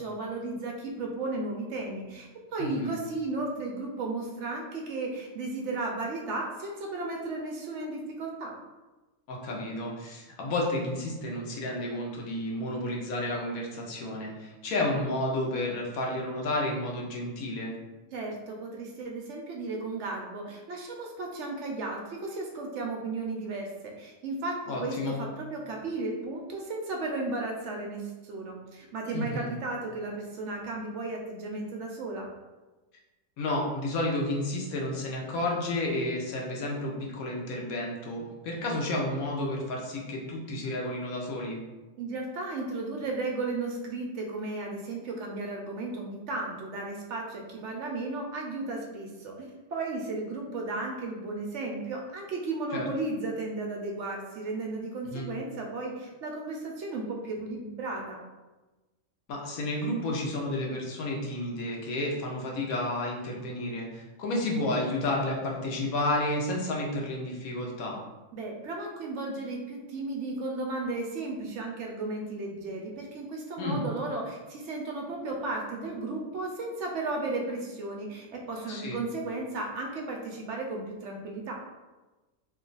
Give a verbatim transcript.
valorizza chi propone nuovi temi e poi Mh-mh. così inoltre il gruppo mostra anche che desidera varietà senza però mettere nessuno in difficoltà. Ho capito. A volte chi insiste non si rende conto di monopolizzare la conversazione. C'è un modo per farglielo notare in modo gentile? Certo, potresti ad esempio dire con garbo, lasciamo spazio anche agli altri, così ascoltiamo opinioni diverse. Infatti questo Ottimo. fa proprio capire il punto senza però imbarazzare nessuno. Ma ti è mai Mh-mh. capitato che la persona cambi poi atteggiamento da sola? No, di solito chi insiste non se ne accorge e serve sempre un piccolo intervento. Per caso c'è un modo per far sì che tutti si regolino da soli? In realtà introdurre regole non scritte come ad esempio cambiare argomento ogni tanto, dare spazio a chi parla meno, aiuta spesso. Poi se il gruppo dà anche il buon esempio, anche chi Certo. monopolizza tende ad adeguarsi, rendendo di Mh-mh. conseguenza poi la conversazione un po' più equilibrata. Ma se nel gruppo ci sono delle persone timide che fanno fatica a intervenire, come si può aiutarle a partecipare senza metterle in difficoltà? Beh, prova a coinvolgere i più timidi con domande semplici o anche argomenti leggeri, perché in questo Mm, modo loro si sentono proprio parte del gruppo senza però avere pressioni e possono di sì. conseguenza anche partecipare con più tranquillità.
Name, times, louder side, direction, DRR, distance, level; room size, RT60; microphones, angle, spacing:
voice 1, 0.0-8.5 18.1-23.7 24.0-24.6 24.8-32.3 42.0-58.2 68.3-81.5, right 2 dB, 65° right, 0 dB, 0.8 m, -34 dB
voice 2, 2.6-2.9 9.3-17.7 24.7-25.2 29.1-29.5 33.4-41.6 52.7-52.9 55.1-55.3 59.3-68.0 73.6-73.8 78.7-79.0, left 1 dB, 85° left, -1 dB, 1.2 m, -31 dB
2.9 x 2.3 x 3.8 m, 1.2 s
omnidirectional pair, 1.5 m